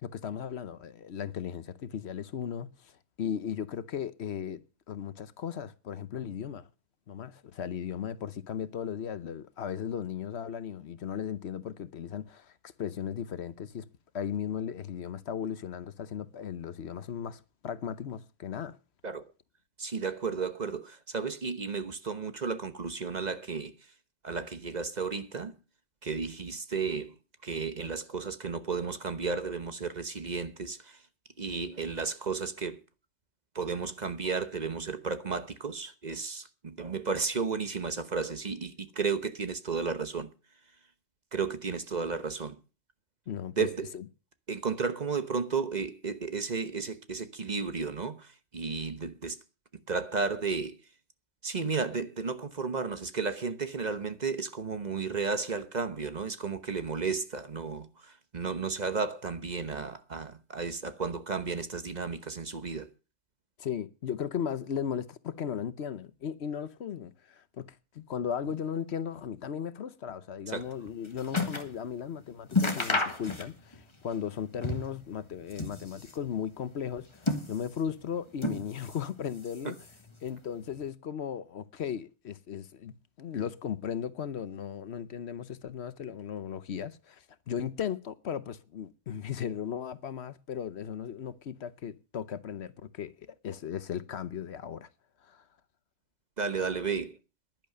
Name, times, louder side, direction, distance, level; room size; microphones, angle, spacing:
voice 1, 0.0-4.6 4.9-6.7 7.1-13.9 14.1-18.8 43.3-43.7 43.9-44.1 63.6-79.8 80.2-94.9 95.2-95.4, left 8 dB, 65° left, 1.1 m, -36 dB
voice 2, 19.8-23.7 24.2-25.5 26.0-27.1 27.4-31.0 31.4-32.8 33.5-40.3 41.3-42.6 43.6-43.9 44.5-49.4 49.9-50.7 51.4-57.9 58.3-62.9 70.5-70.7 79.6-79.7 96.4-97.2, right 4 dB, 40° right, 1.1 m, -33 dB
sound 1, 70.6-71.8 72.1-72.2 72.5-73.8 74.1-75.0 75.4-76.3 76.9-77.9 78.4-79.1 79.4-80.1 80.8-80.9, left 3 dB, 25° left, 1.6 m, -32 dB
11.0 x 10.5 x 6.6 m
omnidirectional pair, 1.2 m